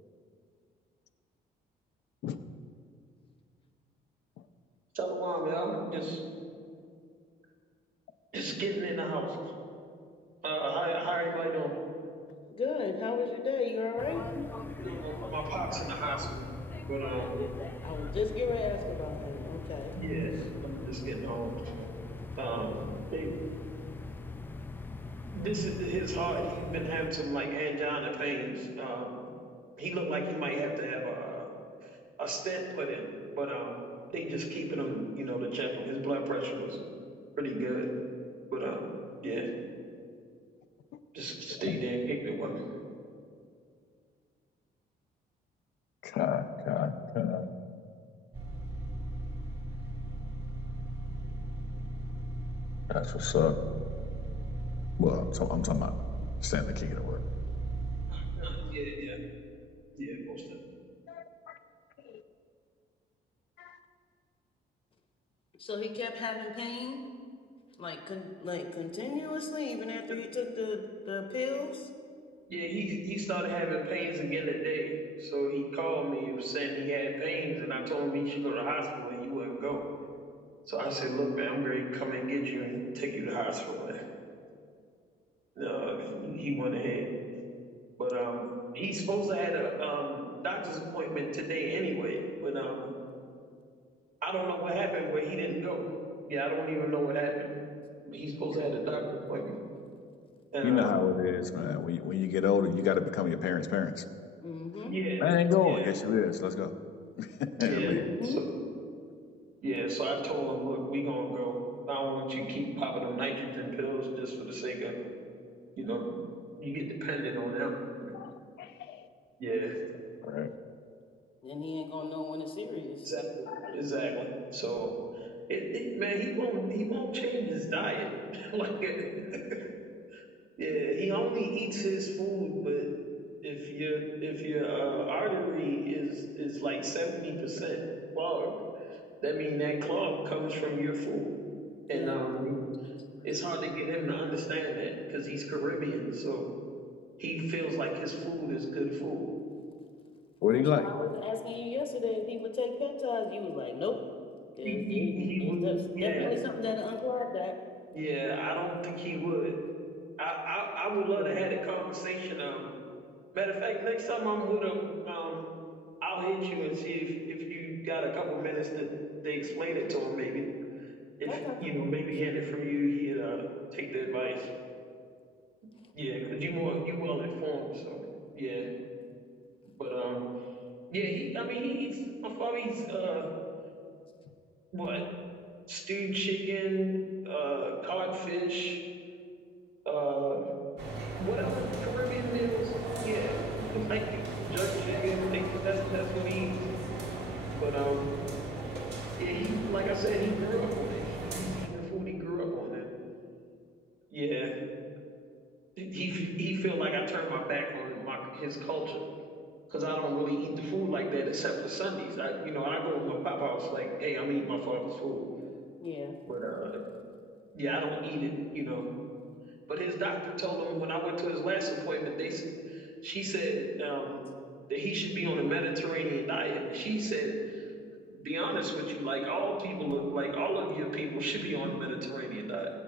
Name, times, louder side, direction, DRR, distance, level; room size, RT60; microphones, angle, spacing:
voice 1, 4.9-6.2 8.3-9.6 10.4-11.8 14.8-16.5 16.9-17.3 19.9-20.3 20.6-21.9 22.4-22.9 23.1-23.3 25.3-29.2 29.8-31.5 31.8-31.9 32.2-33.8 34.1-36.8 37.4-37.9 38.5-38.9 39.2-39.5 41.1-42.6 58.1-59.2 59.9-60.6 72.5-79.8 80.7-84.0 85.6-87.1 88.0-88.5 88.7-92.9 94.2-95.9 96.3-97.4 98.0-99.6 100.5-101.1 104.8-105.2 105.6-105.9 107.6-108.3 109.6-111.6 111.9-115.0 115.8-116.1 116.6-118.1 119.4-119.8 123.0-129.7 130.1-130.2 130.6-133.0 133.4-137.8 138.1-141.3 141.9-142.5 143.2-146.5 147.2-149.3 154.6-155.7 155.9-156.3 157.9-159.5 160.2-162.7 163.3-165.5 166.0-168.9 169.2-170.4 170.8-170.9 171.2-173.4 173.7-174.5 175.9-178.0 178.3-178.7 179.8-180.2 180.9-183.3 184.7-185.0 185.7-187.0 187.2-188.8 189.9-190.5 191.2-192.8 193.0-196.5 197.5-198.1 199.2-202.9 204.1-204.5 205.8-209.0 209.7-215.2 216.3-216.8 217.5-218.8 219.7-224.2 224.7-227.7 228.1-232.7, right 1 dB, 55° right, 0 dB, 1.9 m, -33 dB
voice 2, 12.5-14.3 17.8-19.9 65.6-67.0 67.8-71.9 104.4-105.0 107.8-108.4 121.4-123.1 141.9-142.2 143.2-143.3 150.5-154.0 154.6-157.6 161.2-161.5 171.3-171.6 215.8-216.2, left 4 dB, 30° left, 5 dB, 0.8 m, -35 dB
sound 1, 14.0-27.1, left 3 dB, 10° left, 0.3 m, -41 dB
voice 3, 46.0-47.5 52.9-53.6 55.0-55.9 56.4-57.2 61.1-61.6 62.0-62.1 63.6-63.8 100.6-104.0 105.2-106.7 107.2-107.3 107.6-108.0 118.1-118.3 118.6-119.1 120.2-120.5 123.6-123.8 150.4-150.9, left 8 dB, 85° left, 8 dB, 0.6 m, -29 dB
sound 2, 48.3-58.6, right 2 dB, 35° right, 1.9 m, -36 dB
the shard, 190.8-201.7, right 2 dB, 75° right, 1.5 m, -37 dB
21.0 x 8.1 x 2.4 m, 2.2 s
cardioid pair, 150°, 17 cm